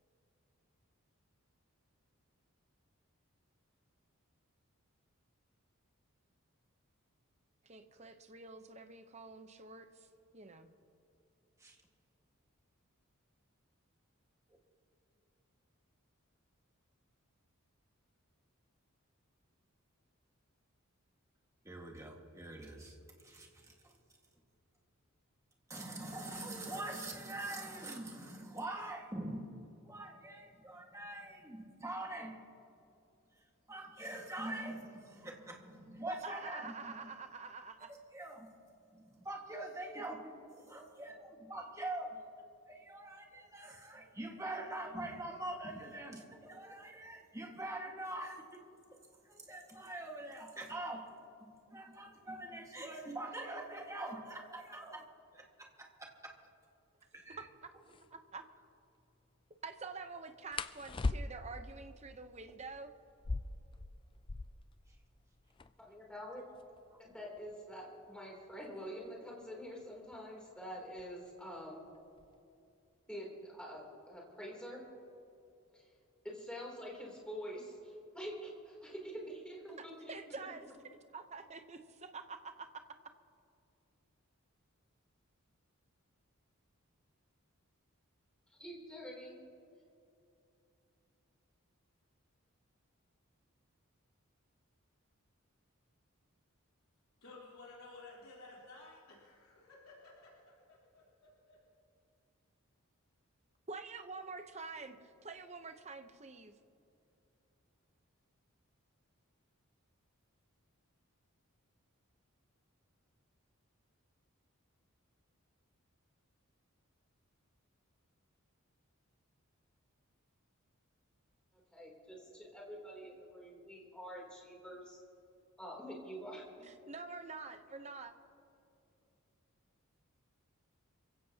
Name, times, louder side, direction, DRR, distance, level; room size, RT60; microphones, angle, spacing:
voice 1, 7.6-10.1 10.3-10.7 36.1-37.9 57.3-57.7 58.1-58.5 59.6-62.9 79.8-80.7 81.1-82.7 103.7-106.5 126.6-128.1, right 4 dB, 30° right, 8 dB, 0.8 m, -47 dB
voice 2, 21.7-23.0 23.2-23.9 25.7-29.5 29.9-32.4 33.7-36.8 37.9-38.5 38.9-40.3 40.6-42.2 42.7-48.6 49.2-51.1 51.7-55.0 55.3-55.4 56.0-56.1 57.1-57.4, right 1 dB, 15° right, 0 dB, 1.7 m, -44 dB
sound 1, 57.4-57.5 57.8-58.1 60.5-61.6 63.1-64.7 65.0-65.1 65.3-65.9 66.6-69.1 70.1-70.4 70.8-71.3 71.6-72.4, left 3 dB, 20° left, 0.3 m, -40 dB
voice 3, 65.8-66.4 67.0-71.8 73.1-74.8 75.7-75.9 76.2-80.1 80.4-80.5 88.6-89.4 121.7-125.0 125.6-126.4, equal, 5° left, -3 dB, 3.1 m, -46 dB
voice 4, 97.2-100.9 101.5-101.6, left 3 dB, 75° left, -6 dB, 3.7 m, -54 dB
27.0 x 16.0 x 2.9 m, 2.7 s
head